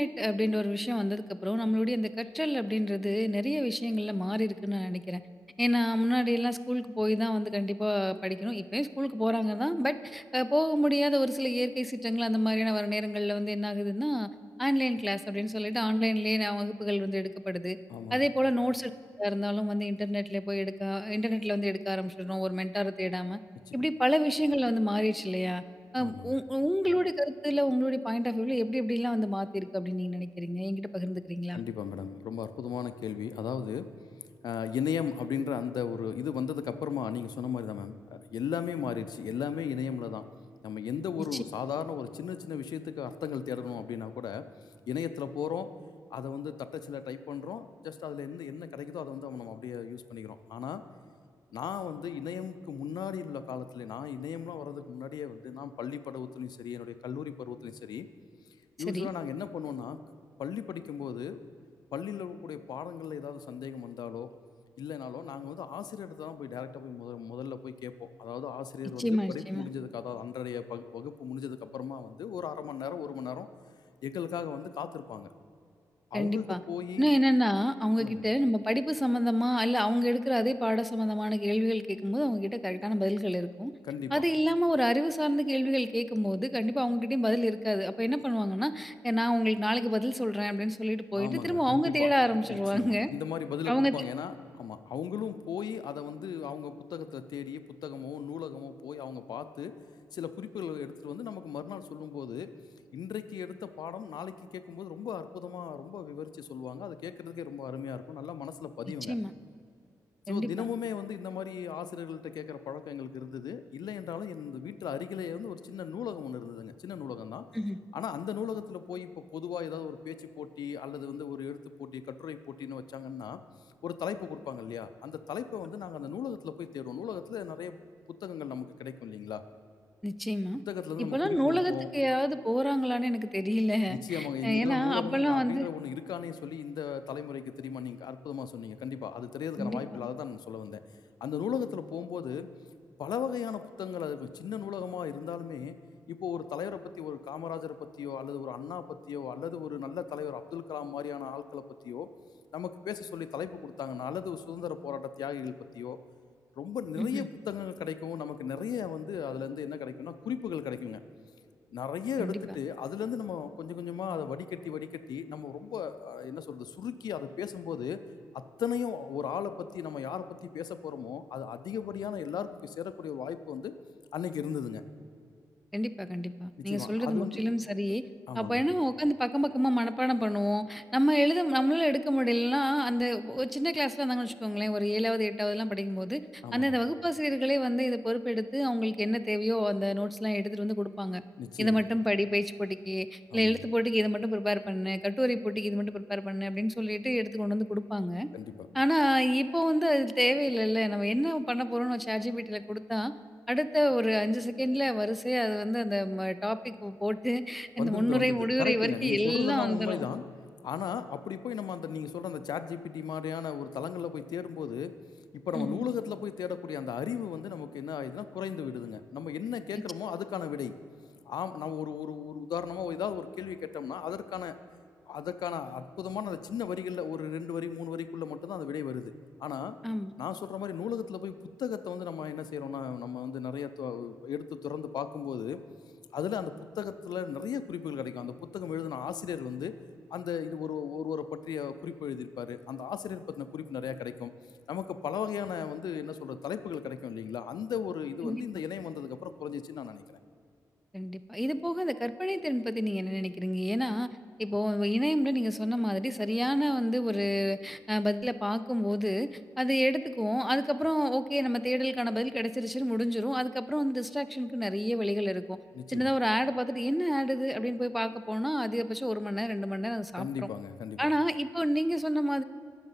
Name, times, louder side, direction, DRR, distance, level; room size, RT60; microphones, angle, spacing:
voice 1, 0.0-5.2 5.6-14.3 14.6-17.8 18.1-18.9 19.2-23.4 23.7-25.6 25.9-31.6 41.3-41.4 58.9-59.1 69.0-69.7 76.1-76.6 77.0-83.7 84.1-93.1 93.7-94.0 109.1-109.3 110.3-110.7 117.5-117.8 130.0-130.6 131.0-135.7 139.6-140.1 157.0-157.3 162.2-162.6 175.7-178.0 178.3-191.2 191.6-198.3 198.7-203.1 203.5-210.0 215.5-215.8 229.8-230.1 248.2-248.4 250.9-254.1 254.4-259.3 259.6-265.6 265.9-270.5 271.0-272.4, equal, ahead, 11 dB, 0.4 m, -29 dB
voice 2, 17.9-18.3 23.7-23.9 26.0-26.4 31.5-33.9 34.4-40.3 40.6-44.5 44.9-45.8 46.1-50.9 51.5-58.1 58.8-60.0 60.4-61.4 61.9-64.4 64.8-73.5 74.0-75.3 76.1-77.1 78.0-78.2 83.8-84.2 91.1-92.2 92.5-102.6 102.9-109.2 110.3-117.5 117.9-123.4 123.8-127.8 128.1-129.5 130.5-131.9 133.9-140.8 141.2-142.6 143.0-145.8 146.1-152.1 152.5-156.0 156.6-161.0 161.7-168.0 168.3-173.8 174.1-174.8 176.6-177.5 178.3-178.7 186.4-186.8 191.4-191.8 193.3-193.6 198.3-198.7 207.8-215.0 215.3-220.8 221.3-224.6 225.1-229.1 229.4-229.8 230.2-235.6 236.1-239.8 240.1-244.3 244.7-250.2 265.7-266.1 270.2-271.1, left 8 dB, 75° left, 12 dB, 0.4 m, -36 dB
9.3 x 5.8 x 5.6 m, 2.3 s
cardioid pair, 65°, 7 cm